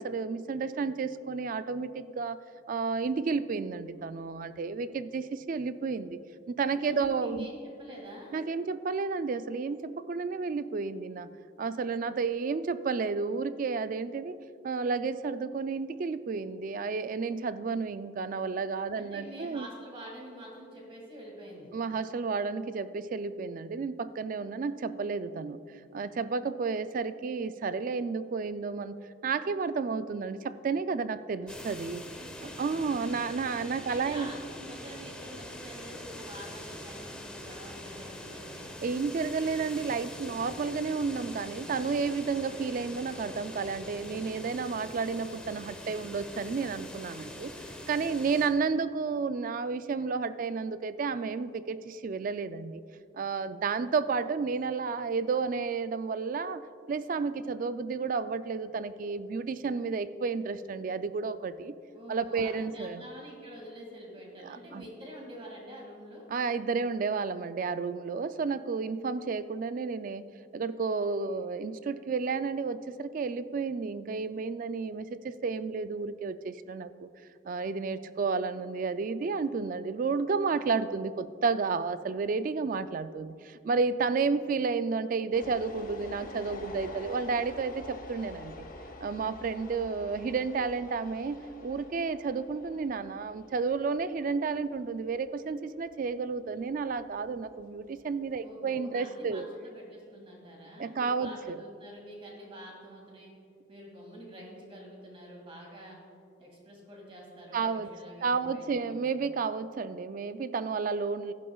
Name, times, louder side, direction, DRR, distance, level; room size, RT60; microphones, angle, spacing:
voice 1, 0.0-2.4 2.7-6.2 6.5-7.5 8.3-11.3 11.6-14.4 14.6-19.7 21.7-29.0 29.2-32.0 32.4-34.3 38.8-47.5 47.9-52.8 53.1-61.8 62.1-63.0 64.4-64.9 66.3-70.2 70.5-77.1 77.4-88.7 89.0-99.5 100.8-101.6 107.5-107.9 108.2-111.3, right 4 dB, 45° right, 13 dB, 0.3 m, -31 dB
voice 2, 6.8-8.4 18.9-21.7 32.2-33.0 33.8-38.8 61.9-66.2 98.4-103.3 103.7-106.0 106.4-109.0, equal, 30° right, -1 dB, 2.3 m, -46 dB
sound 1, 31.5-48.5, left 1 dB, 5° left, 0.8 m, -43 dB
sound 2, 85.3-98.4, left 2 dB, 45° left, 0.8 m, -47 dB
16.0 x 11.0 x 2.3 m, 2.4 s
head